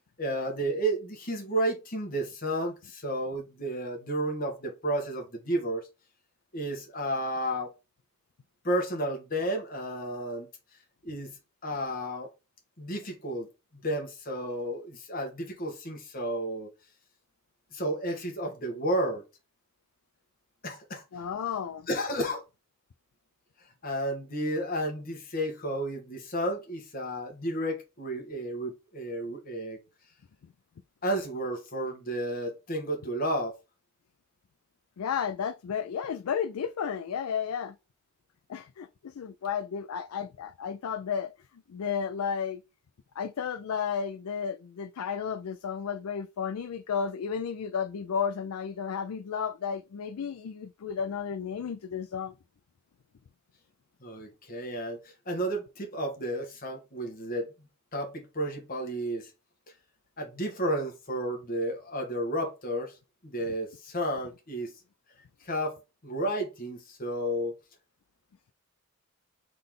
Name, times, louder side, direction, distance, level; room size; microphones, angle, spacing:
voice 1, 0.2-5.9 6.5-7.7 8.6-10.5 11.0-12.3 12.8-16.7 17.7-19.2 20.6-21.0 21.9-22.4 23.8-29.8 31.0-33.5 54.0-57.5 57.9-59.3 60.2-63.0 63.2-64.7 65.4-67.6, right 1 dB, 40° left, 1.5 m, -32 dB
voice 2, 21.1-21.9 35.0-37.7 38.5-41.3 41.7-42.6 43.2-52.3, left 7 dB, 85° left, 0.4 m, -33 dB
3.9 x 3.3 x 3.7 m
head